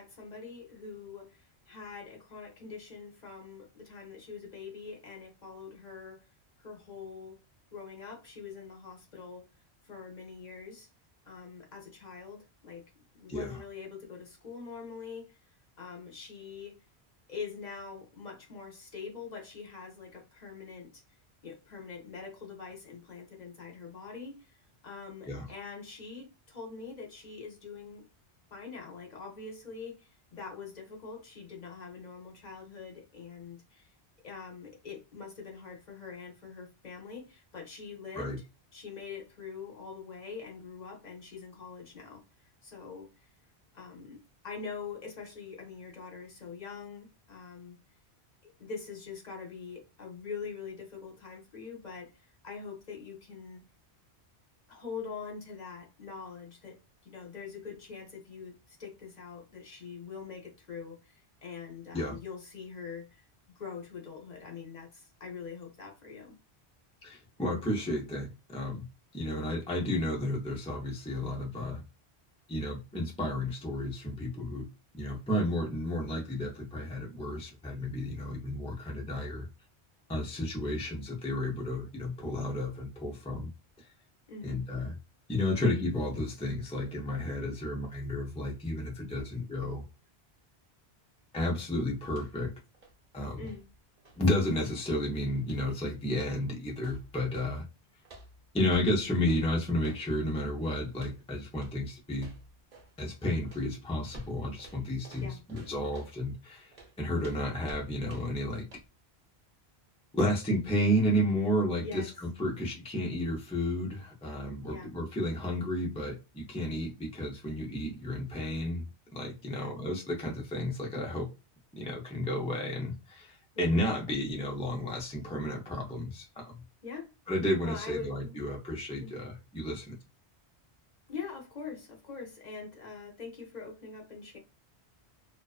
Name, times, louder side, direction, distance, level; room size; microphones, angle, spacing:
voice 1, 0.0-6.3 6.6-7.4 7.7-9.5 9.8-10.9 11.3-12.8 13.1-15.4 15.8-16.8 17.3-21.0 21.4-24.6 24.8-28.0 28.5-33.9 34.2-38.4 38.7-42.2 42.6-43.3 43.7-44.2 44.4-47.8 48.4-53.6 54.7-63.3 63.6-66.3 84.3-84.6 93.4-93.6 105.2-105.4 111.8-112.1 114.6-114.9 119.5-119.7 123.5-123.7 126.8-127.1 127.6-128.4 129.0-129.1 131.1-134.4, left 5 dB, 50° left, 0.7 m, -44 dB
voice 2, 67.0-68.8 69.1-71.8 72.5-74.7 74.9-79.5 80.1-83.5 83.8-83.9 84.4-85.0 85.3-89.8 91.3-92.5 93.1-93.5 94.2-97.7 98.5-102.3 103.0-106.7 107.0-108.6 110.1-118.8 119.1-121.3 121.7-126.6 127.3-130.0, left 1 dB, 10° left, 0.3 m, -32 dB
sound 1, 92.2-92.5 92.7-94.8 95.4-95.8 96.1-97.5 98.0-100.1 100.9-101.2 101.5-101.8 102.1-103.0 103.5-106.2 106.7-108.4 108.7-108.9, right 1 dB, 40° right, 0.7 m, -52 dB
2.4 x 2.3 x 2.3 m
omnidirectional pair, 1.1 m